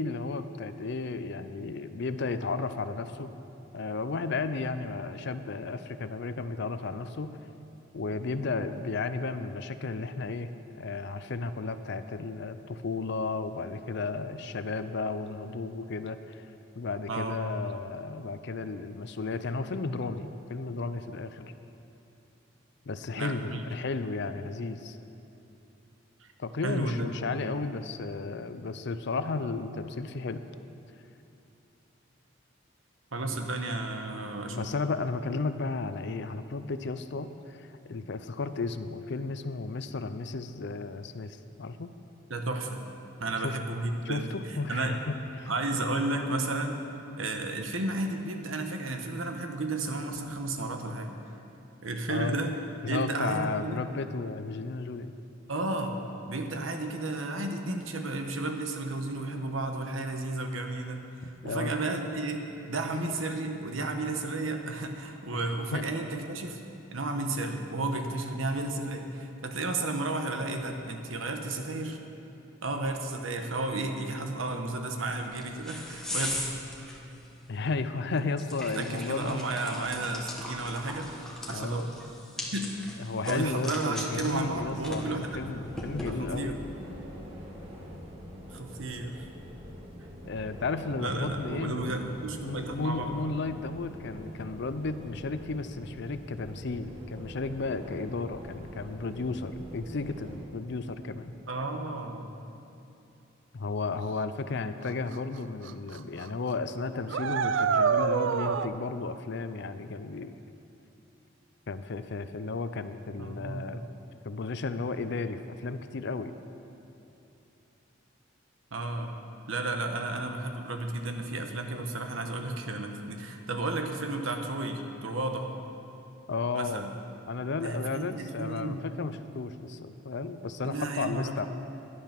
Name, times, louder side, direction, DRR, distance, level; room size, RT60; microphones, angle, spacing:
voice 1, 0.0-3.3 3.7-7.4 7.9-10.5 10.8-16.5 16.8-21.5 22.9-25.0 26.4-30.4 33.3-33.4 34.5-41.9 43.4-43.6 44.1-45.5 52.1-52.5 52.8-55.1 61.4-61.7 65.7-65.8 77.5-79.4 81.5-82.1 83.0-86.6 90.3-91.9 92.4-101.3 103.5-110.3 111.7-113.8 114.2-116.3 126.3-126.8 127.3-131.5, left 3 dB, 60° left, 11 dB, 0.5 m, -34 dB
voice 2, 17.1-17.4 23.2-23.6 26.2-26.3 26.6-27.6 33.1-34.7 42.3-42.9 43.2-44.3 44.7-45.0 45.5-46.8 47.2-51.1 51.8-52.5 52.9-53.8 55.5-55.9 56.3-66.6 66.9-72.0 72.6-76.4 78.7-81.1 81.5-81.9 82.4-82.7 83.3-85.4 86.0-86.6 88.5-89.2 91.0-93.3 101.5-102.3 113.2-113.8 118.7-119.1 119.5-125.5 126.5-126.9 127.6-128.8 130.6-131.5, right 2 dB, 85° right, 5 dB, 1.1 m, -33 dB
Opening a bottle and filling a glas, 75.1-86.6, left 1 dB, 5° left, 1.3 m, -40 dB
sound 1, 84.1-100.4, equal, 30° right, 1.9 m, -45 dB
sound 2, 105.1-105.2 105.7-106.0 106.2-106.3 107.1-108.7, right 6 dB, 65° right, 0.4 m, -26 dB
11.0 x 10.5 x 5.9 m, 2.8 s
head